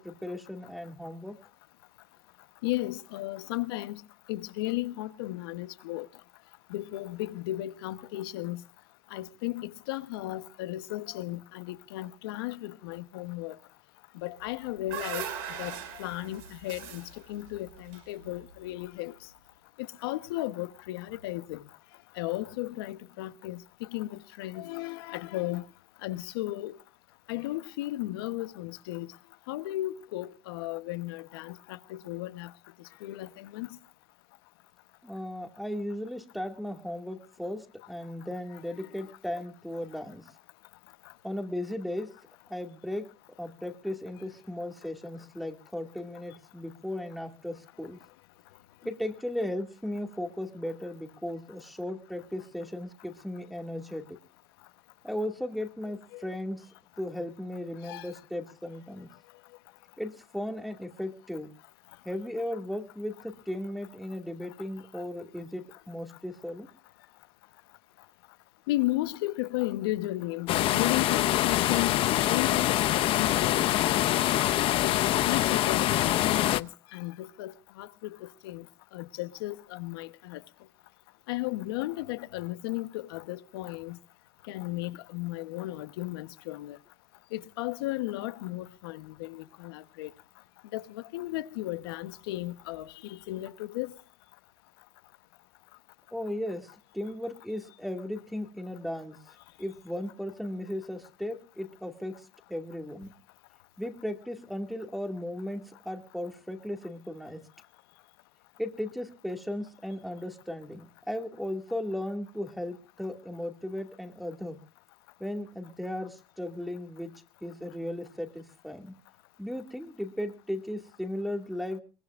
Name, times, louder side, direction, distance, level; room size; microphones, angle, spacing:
voice 1, 0.0-1.4 35.0-40.3 41.2-42.1 42.5-43.1 43.4-48.0 48.8-54.2 55.0-56.7 57.0-59.1 60.0-61.5 62.0-66.7 96.1-99.2 99.6-103.1 103.8-107.5 108.6-114.6 115.2-118.9 119.4-121.8, left 1 dB, ahead, 2.3 m, -36 dB
voice 2, 2.6-4.0 4.3-6.1 6.7-8.6 9.1-13.6 14.1-19.1 19.8-21.6 22.2-25.6 26.0-26.8 27.3-29.1 29.5-32.5 33.0-33.8 38.7-39.1 56.1-56.2 57.8-58.1 64.9-65.0 68.7-73.6 74.0-74.3 74.8-78.6 78.9-80.4 81.3-84.0 84.5-86.8 87.3-90.1 90.7-93.9, left 17 dB, 85° left, 1.2 m, -35 dB
sound 1, 14.4-18.7, right 9 dB, 80° right, 6.0 m, -40 dB
sound 2, 70.5-76.6, left 14 dB, 50° left, 0.7 m, -25 dB
22.5 x 21.0 x 2.6 m
supercardioid pair, 125°, 12 cm